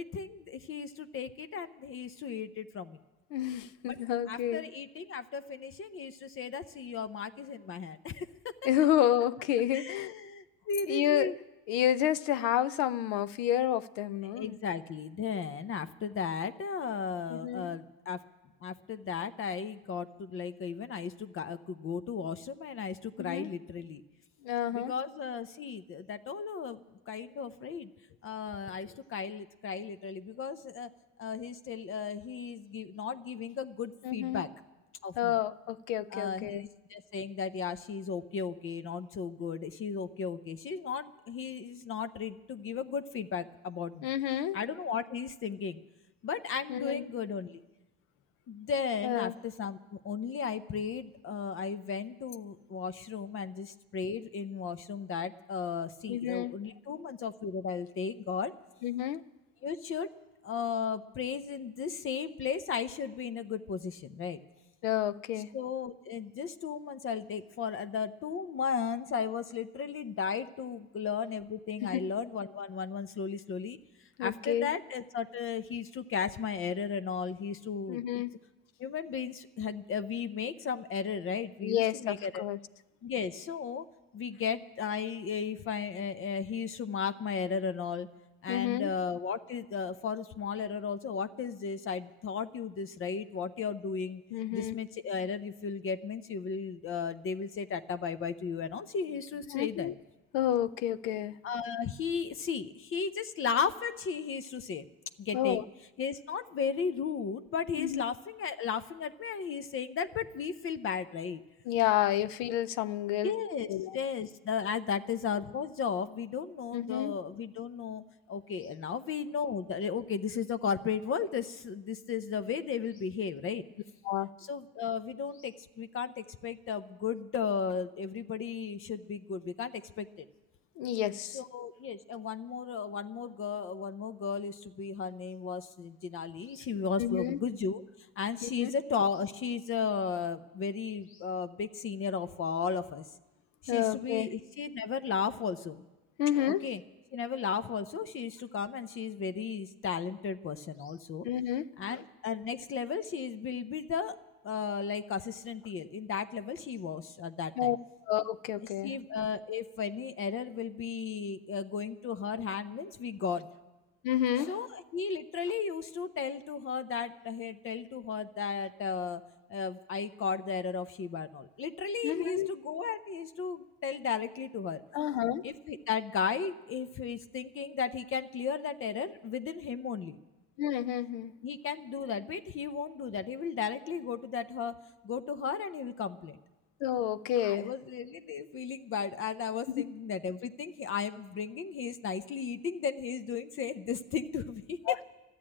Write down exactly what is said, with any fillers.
I think he used to take it and he used to eat it from me. But after Okay. eating, after finishing, he used to say that, see, your mark is in my hand. Okay. You Seriously. you just have some uh, fear of them, no? Exactly. Then after that, uh, uh, Mhm. af- after that, I got to like even I used to go, go to washroom and I used to cry Mhm. literally Uh-huh. because uh, see th- that all uh, kind of right. Uh, I used to cry, lit- cry literally because uh, uh, he's still uh, he's give, not giving a good Mhm. feedback of me. Oh, okay, okay, Uh, okay. he's just saying that yeah, she's okay, okay, not so good. She's okay, okay. She's not. He is not ready to give a good feedback about me. Mhm. I don't know what he's thinking, but I'm doing Mhm. good only. Then Uh, after some, only I prayed. Uh, I went to washroom and just prayed in washroom that uh, see uh, mhm. only two months of period I'll take. God, Mhm. you should uh praise in this same place. I should be in a good position, right? Oh, okay. So uh, just two months I'll take for uh, the two months I was literally died to learn everything. I learned one one one one slowly slowly. After Okay. that, it's sort of he used to catch my error and all. He used to it's Mhm. human beings had- uh, we make some error, right? We used to Yes, make of error. course. Yes, so we get I if I uh, uh, he used to mark my error and all, and Mhm. uh, what is uh, for a small error also. What is this? I taught you this, right? What you are doing? This Mhm. much error if you'll get means you will uh, they will say tata bye bye to you and all. She used to say that. Mhm. Oh, okay, okay. Uh, he see he just laugh at she he used to say getting Oh. he's not very rude but he's Mhm. laughing at laughing at me and he's saying that but we feel bad, right? Yeah, you feel some guilt for Yes, that. yes. The, as that is our first job. We don't know Mhm. the. We don't know. Okay, now we know that. Okay, this is the corporate world. This this is the way they will behave, right? Yeah. So uh, we don't ex- we can't expect a good. Uh, everybody should be good. We can't expect it. So Yes. yes, uh, one more uh, one more girl one more girl used to be her name was Jinali. She was from Mhm. Guju, and Mhm. she's a ta- she's a very uh, big senior of all of us. She used to Okay. be she never laugh also. Mhm. Okay, she never laugh also. She used to come and she is very talented person also. Mhm. And uh, next level she is, will be the uh, like assistant T L. In that level she was at that time. Oh, uh, okay, okay. She uh, if any error will be uh, going to her hand means we gone. So Mhm. he literally used to tell to her that he tell to her that uh, uh, I caught the error of Sheba and all. Literally, he used Mhm. to go and he used to tell directly to her. Uh-huh. If he- that guy, if he's thinking that he can clear that error within him only, Mhm. he can do that. But he won't do that. He will directly go to that her, go to her, and he will complain. Oh, I okay. was really really feeling bad, and I was thinking that everything he, I am bringing, he is nicely eating, then he is doing say this thing to me.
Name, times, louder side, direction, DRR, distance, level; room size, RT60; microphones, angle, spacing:
voice 1, 0.0-3.0 3.9-4.0 4.3-8.3 9.7-11.3 14.2-18.2 18.6-24.0 24.7-26.8 27.1-27.9 28.2-30.9 31.2-34.5 35.0-35.3 36.1-44.1 44.5-45.8 46.2-47.6 48.5-58.5 59.6-60.1 60.4-64.4 65.5-73.8 74.2-78.2 78.8-82.4 83.0-83.9 84.1-88.1 88.4-94.2 94.5-99.9 101.4-104.8 105.2-105.6 106.0-111.4 113.2-123.6 124.5-130.2 131.3-137.8 138.2-143.1 143.6-145.9 146.5-146.8 147.1-151.3 151.8-154.2 154.4-157.7 158.8-163.5 164.5-169.2 169.5-174.8 175.4-180.2 181.4-186.4 187.4-194.9, left 6 dB, 40° left, 11 dB, 0.6 m, -35 dB
voice 2, 3.3-4.6 8.6-10.1 10.9-11.3 11.7-14.6 17.3-17.8 23.2-23.5 24.4-24.9 34.0-34.5 35.2-36.6 44.0-44.6 46.7-47.0 49.0-49.3 56.1-56.5 58.8-59.2 64.8-65.5 71.8-72.0 74.2-74.7 77.9-78.3 81.6-82.6 88.5-88.9 94.3-94.8 99.5-99.9 100.3-101.4 105.3-105.6 107.8-108.0 111.7-113.3 113.7-114.0 116.7-117.2 124.0-124.3 130.8-131.4 137.0-137.4 138.4-138.7 143.7-144.3 146.2-146.7 151.2-152.0 157.6-157.8 158.1-158.9 164.0-164.6 172.0-172.5 174.9-175.4 180.6-181.3 186.8-187.7 189.7-189.8 194.9-195.0, left 12 dB, 90° left, 17 dB, 0.6 m, -30 dB
12.5 x 12.0 x 8.7 m, 1.1 s
cardioid pair, 120°, 32 cm